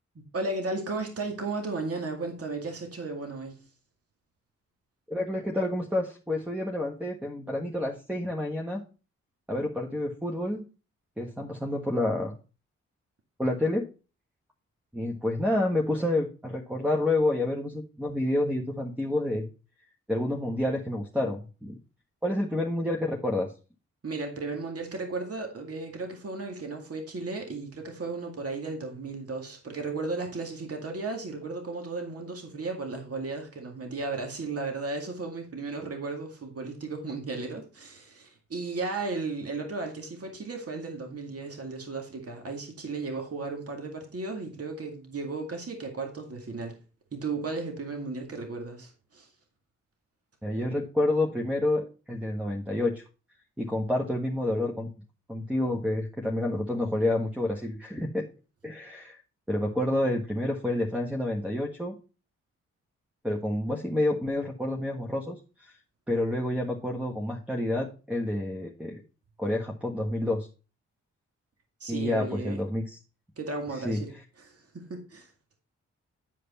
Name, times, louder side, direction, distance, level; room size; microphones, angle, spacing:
voice 1, 0.2-3.6 24.0-46.8 47.1-49.3 71.8-72.6 73.4-74.1 74.4-75.3, right 3 dB, 50° right, 2.2 m, -35 dB
voice 2, 5.1-8.8 9.5-10.6 11.2-12.3 13.4-13.8 14.9-19.5 20.1-21.8 22.2-23.5 50.4-53.0 53.6-54.9 55.3-58.2 58.6-59.2 59.5-61.9 63.2-65.7 66.1-69.0 69.4-70.5 71.9-73.0 73.7-74.0, left 1 dB, 5° right, 1.5 m, -29 dB
10.5 x 5.0 x 4.2 m
supercardioid pair, 50°, 31 cm